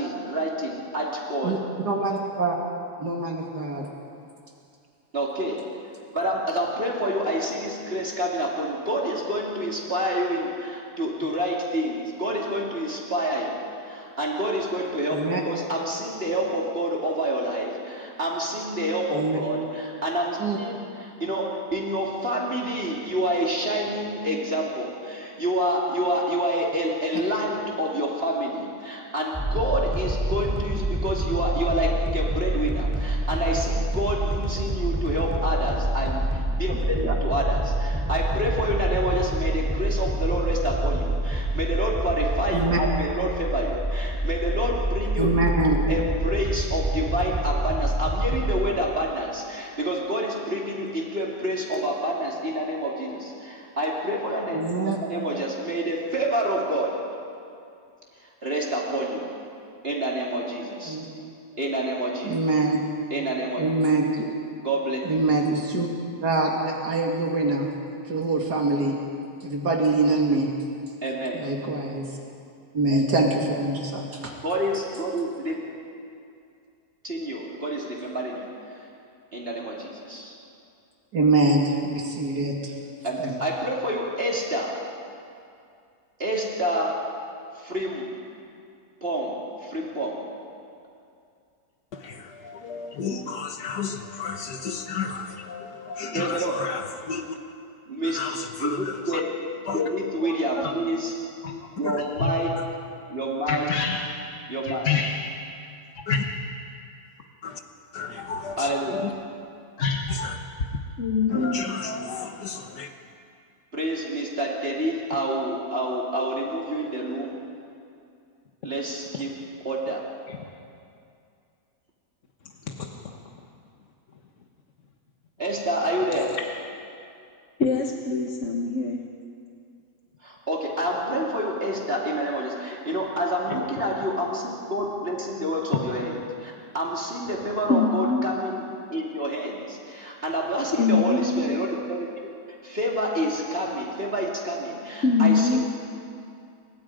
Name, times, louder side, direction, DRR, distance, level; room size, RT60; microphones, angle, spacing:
voice 1, 0.0-1.6 5.1-5.6 6.1-15.2 15.4-45.3 45.6-54.6 55.0-56.9 58.4-59.3 59.8-61.0 61.6-62.4 63.1-63.6 64.6-65.0 71.0-71.4 72.9-73.2 74.4-75.6 77.0-78.5 78.8-78.9 79.3-80.3 83.0-84.7 86.2-86.9 87.6-88.1 89.0-90.2 96.1-96.6 97.9-98.2 98.6-99.2 99.7-101.1 101.8-102.5 103.1-103.7 104.5-104.9 108.6-109.0 113.7-117.4 118.6-119.4 119.6-120.0 125.4-126.4 130.2-136.1 136.4-138.6 138.9-142.1 142.6-145.6, equal, 35° right, -3 dB, 3.5 m, -28 dB
voice 2, 1.8-2.6 3.0-3.8 15.1-15.4 19.1-19.4 20.4-20.6 36.9-37.1 42.5-42.8 45.2-45.8 54.5-55.0 60.9-61.0 62.2-62.8 63.6-64.3 65.0-65.9 66.2-67.7 68.1-68.9 69.4-70.5 71.3-72.1 72.7-74.3 81.1-82.7 83.2-83.3, right 2 dB, 75° right, 0 dB, 2.7 m, -24 dB
sound 1, 29.3-48.7, right 1 dB, 5° right, 3.5 m, -27 dB
voice 3, 91.9-97.4 98.0-99.2 99.7-99.8 101.8-102.0 102.6-102.7 106.1-106.2 107.4-107.6 107.9-109.1 110.1-110.4 111.3-112.9, left 5 dB, 80° left, 5 dB, 1.9 m, -33 dB
voice 4, 100.2-100.7 101.4-101.6 102.0-102.3 103.5-104.0 104.6-105.1 106.0-106.2 109.8-110.2 111.0-111.6 119.1-119.2 120.3-120.4 122.8-123.1 127.6-129.0 133.5-133.7 135.7-135.8 137.7-138.2 140.8-141.5 145.0-145.6, left 4 dB, 50° left, 2 dB, 1.5 m, -24 dB
28.5 x 24.0 x 5.1 m, 2.5 s
omnidirectional pair, 1.7 m